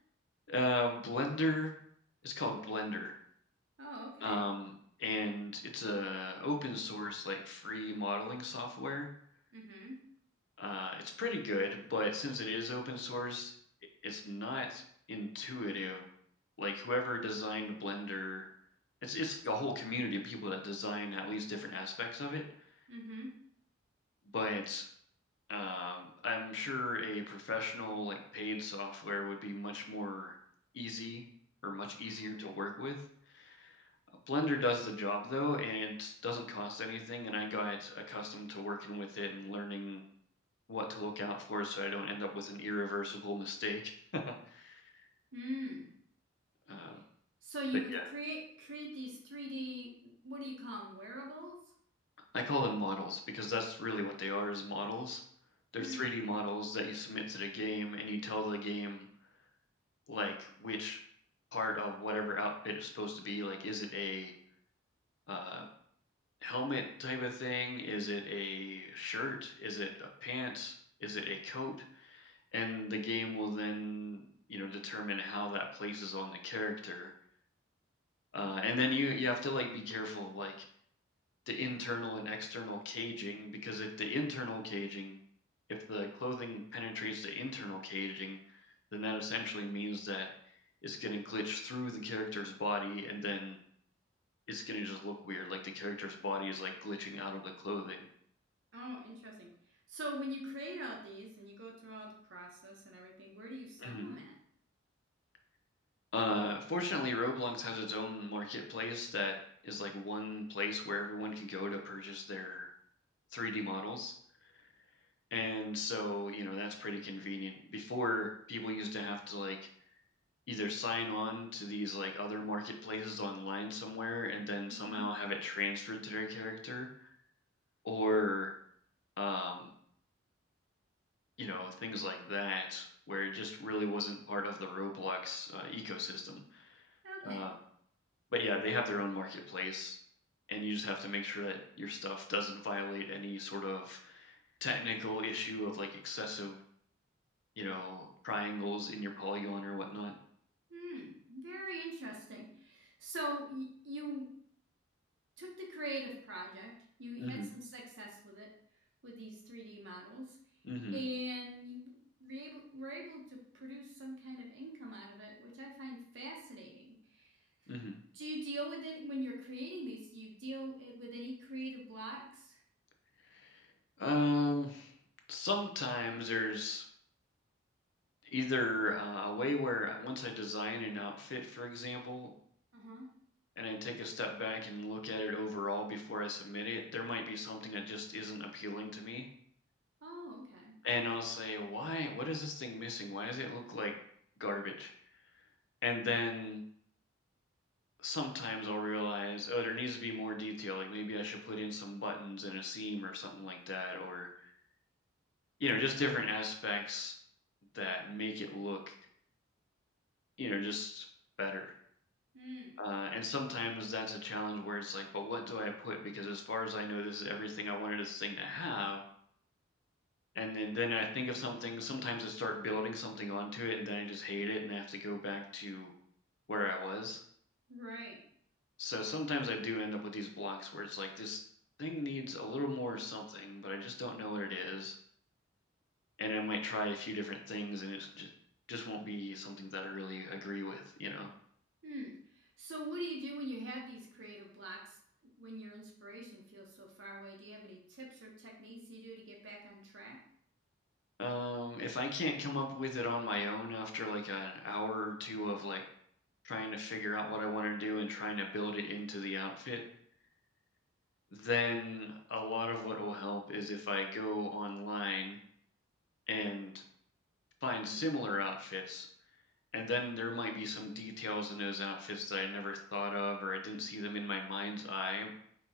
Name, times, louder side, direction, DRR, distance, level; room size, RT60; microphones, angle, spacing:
voice 1, 0.5-1.7 2.2-3.1 4.2-4.7 5.0-9.1 10.6-13.5 14.0-14.8 15.1-16.1 16.6-18.5 19.0-22.4 24.3-24.9 25.5-30.4 30.7-31.2 31.6-33.0 33.3-33.9 34.3-40.0 40.7-44.9 46.7-47.0 47.9-48.0 52.3-55.2 55.7-59.1 60.1-61.0 61.5-64.3 65.3-65.6 66.4-70.7 71.0-77.1 78.3-80.7 81.5-85.2 85.7-88.6 88.9-90.3 90.8-93.6 94.5-98.0 103.8-104.1 106.1-109.4 109.6-112.7 113.3-114.1 115.3-119.6 120.5-127.1 127.8-128.5 129.2-129.7 131.4-136.8 137.2-137.5 138.3-140.0 140.5-146.6 147.6-150.1 157.2-157.5 160.6-161.0 167.7-168.0 173.3-173.6 174.0-174.9 175.3-176.8 178.3-182.3 183.6-189.3 190.8-194.0 194.4-194.9 195.8-196.6 198.0-204.5 205.6-207.1 207.7-208.9 210.4-211.1 211.4-211.8 212.8-219.0 220.3-225.9 226.5-227.2 228.8-231.4 231.8-235.0 236.2-238.3 238.7-241.3 251.2-255.8 256.4-259.8 261.3-265.4 266.3-266.8 267.6-269.1 269.7-275.3, left 2 dB, 70° left, 4 dB, 0.7 m, -37 dB
voice 2, 3.8-4.5 9.5-10.0 22.9-23.3 32.1-32.5 45.3-45.9 46.9-47.0 47.4-51.6 55.7-56.2 78.5-79.1 98.7-99.5 99.9-104.4 124.7-125.2 137.0-137.5 150.7-154.2 155.4-156.7 157.0-158.5 159.0-160.4 160.9-167.3 168.1-172.6 182.7-183.1 190.0-190.8 212.3-212.8 227.7-228.2 241.8-245.0 245.4-250.2 267.8-268.0, equal, 85° right, 0 dB, 1.0 m, -44 dB
5.7 x 3.0 x 2.8 m, 0.63 s
head